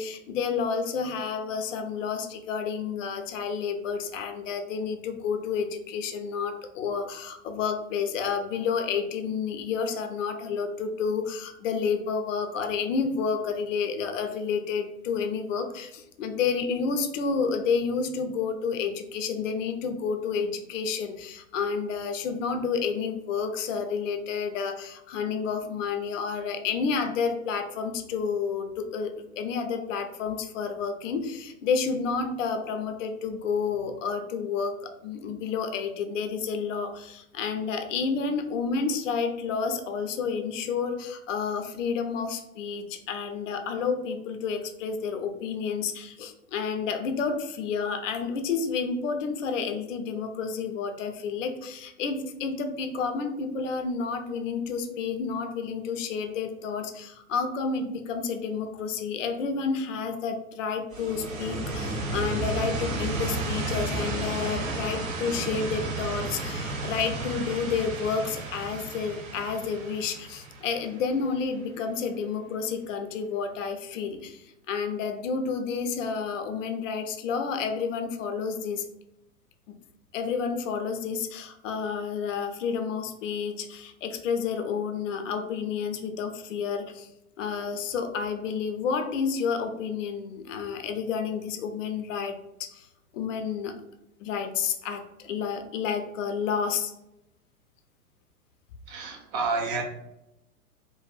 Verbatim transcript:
They'll also have uh, some laws regarding uh, child labors, and uh, they need to go to education, not uh, workplace. Uh, below eighteen years are not allowed to do the labor work or any work rela- uh, related to any work. They used to they used to go to education. They need to go to education, and uh, should not do any works uh, related uh, earning of money or uh, any other platforms to, to uh, any other platforms for working. They should not uh, promoted to go uh, to work mm, below eighteen. There is a law, and uh, even women's right laws also ensure uh, freedom of speech and uh, allow people to express their opinions and without fear, and which is very important for a healthy democracy. What I feel like, if if the pe- common people are not willing to speak, not willing to share their thoughts, how come it becomes a democracy? Everyone has that right to speak and the right to make the speeches and the right to share their thoughts, right to do their works as they as they wish. Eh, then only it becomes a democracy country, what I feel. And uh, due to this uh, women rights law, everyone follows this everyone follows this uh, the freedom of speech, express their own uh, opinions without fear. Uh, so I believe, what is your opinion uh, regarding this women rights women rights act, li- like uh, laws? Uh, yeah,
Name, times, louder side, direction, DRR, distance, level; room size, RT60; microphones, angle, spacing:
voice 1, 0.0-78.9 80.1-87.1 87.4-92.9 93.1-93.8 94.2-96.9, left 5 dB, 60° left, 7 dB, 0.5 m, -30 dB
sound 1, 60.9-71.6, right 2 dB, 65° right, 0.7 m, -33 dB
voice 2, 98.9-99.8, right 4 dB, 30° right, 1 dB, 0.5 m, -29 dB
2.5 x 2.2 x 2.4 m, 0.84 s
figure-of-eight pair, 100°, 43 cm